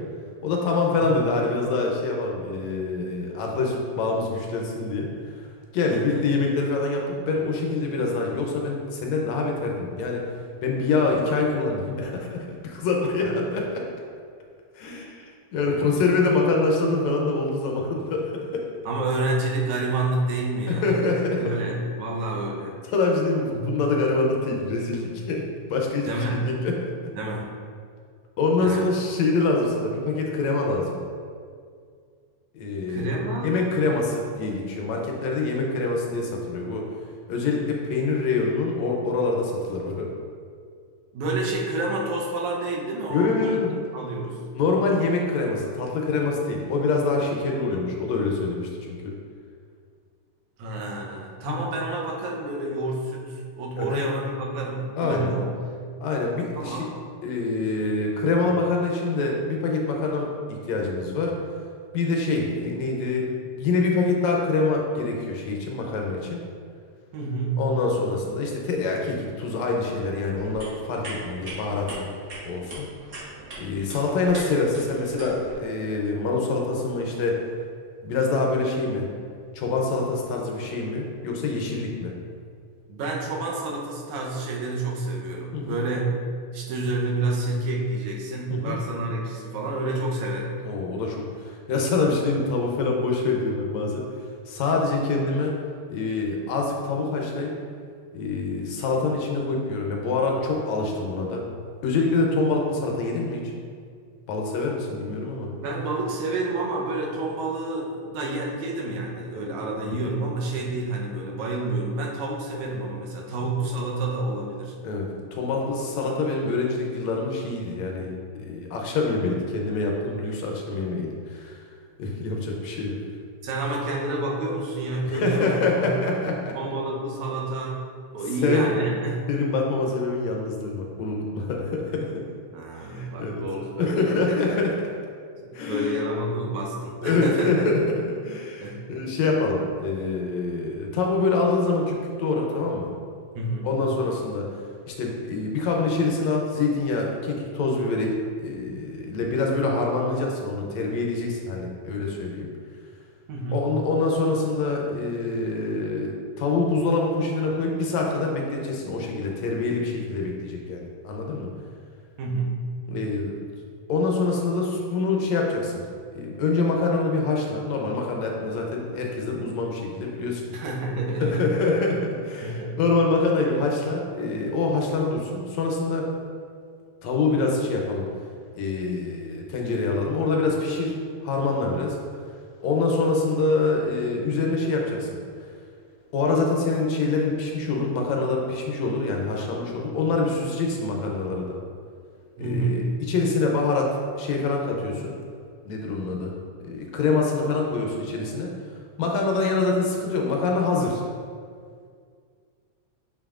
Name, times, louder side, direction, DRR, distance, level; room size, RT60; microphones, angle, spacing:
voice 1, 0.4-5.1 5.7-10.2 10.6-13.9 14.8-18.6 20.7-21.6 22.9-25.4 25.7-26.9 28.4-31.0 32.5-36.8 37.3-40.1 43.1-43.8 44.5-49.1 51.5-51.6 53.8-54.0 55.0-55.3 56.0-56.9 57.2-61.3 61.9-66.4 67.6-72.1 72.4-72.9 73.6-77.4 78.0-79.1 79.5-82.1 85.5-85.8 88.5-88.8 90.6-94.0 94.5-95.5 95.9-97.5 98.1-101.4 101.8-103.5 104.3-105.5 109.9-110.1 114.8-121.6 122.0-123.0 125.1-126.5 128.4-128.7 129.3-132.1 132.8-133.4 133.8-134.9 135.5-136.0 136.5-136.6 137.0-142.9 143.6-144.5 144.9-152.5 153.5-161.5 162.9-163.3 163.9-165.8 166.1-170.4 171.2-176.1 177.0-178.1 178.6-181.0 181.2-182.0 182.6-185.2 186.1-191.6 192.4-193.9 194.2-195.1 195.7-196.3 196.6-198.5 199.0-201.0, left 3 dB, 75° left, 0 dB, 1.9 m, -25 dB
voice 2, 5.9-6.3 15.7-16.0 18.9-20.9 21.4-22.8 23.5-23.8 26.1-26.5 27.1-27.5 28.6-28.9 32.9-33.5 41.1-43.6 43.9-44.4 50.6-55.6 56.6-56.9 67.1-67.6 82.9-86.2 86.5-90.6 94.7-94.8 105.6-114.7 123.4-126.0 126.5-127.8 128.1-129.3 132.5-134.2 135.4-137.7 138.6-138.8 143.4-143.8 153.3-153.6 162.2-162.6 170.5-171.5 172.4-172.8 192.4-192.8, right 2 dB, 85° right, -2 dB, 2.2 m, -29 dB
sound 1, 70.3-75.5, right 2 dB, 40° right, 1.4 m, -40 dB
7.0 x 5.6 x 2.4 m, 2.1 s
omnidirectional pair, 3.3 m